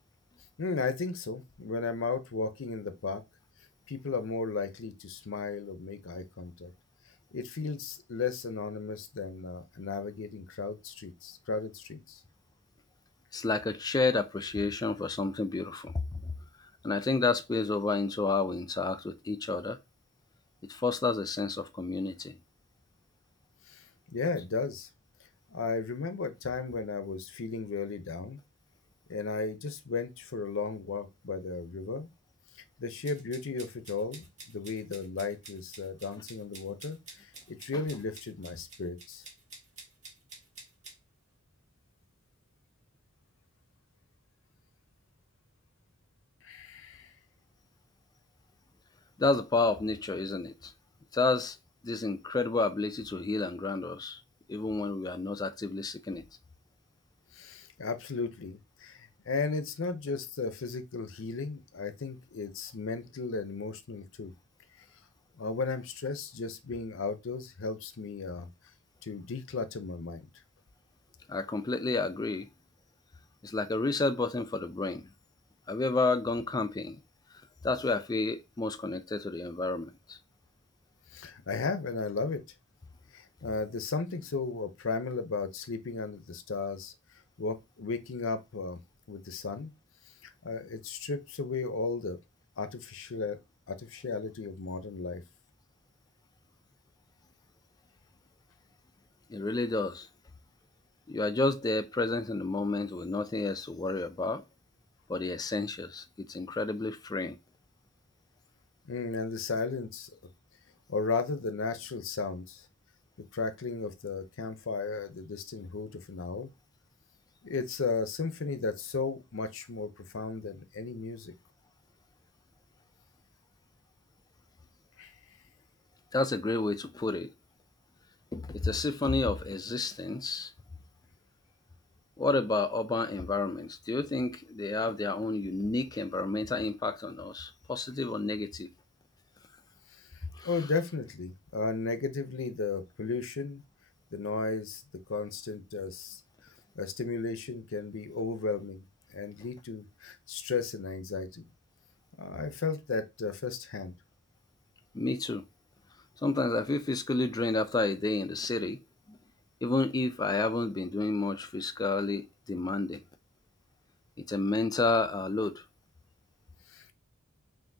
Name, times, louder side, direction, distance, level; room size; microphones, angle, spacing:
voice 1, 0.6-3.2 3.9-6.7 7.3-12.2 23.7-24.9 25.5-28.4 29.1-32.1 32.8-34.3 34.5-39.2 46.4-47.1 57.3-64.3 65.4-68.5 69.0-70.3 81.1-82.4 83.1-86.9 87.4-88.8 89.1-89.7 90.2-92.2 92.6-93.4 93.7-95.2 108.9-110.1 110.9-112.7 113.3-116.5 117.4-121.3 125.0-125.1 140.1-143.6 144.1-144.8 145.1-146.2 146.7-148.8 149.1-151.4 152.2-153.9 166.7-166.9, left 4 dB, 65° left, 0.6 m, -35 dB
voice 2, 13.3-16.3 16.8-19.8 20.7-22.4 49.2-50.7 51.1-51.6 51.8-54.2 54.5-56.2 71.3-72.5 73.4-75.1 75.7-77.0 77.6-80.2 99.3-100.1 101.1-104.4 105.1-107.4 126.1-127.3 128.3-130.5 132.2-138.7 140.3-140.5 154.9-155.4 156.2-158.8 159.1-159.2 159.6-163.0 164.2-165.6, left 3 dB, 20° left, 0.3 m, -30 dB
sound 1, 33.0-41.0, right 3 dB, 35° right, 1.4 m, -50 dB
5.8 x 2.6 x 2.6 m
head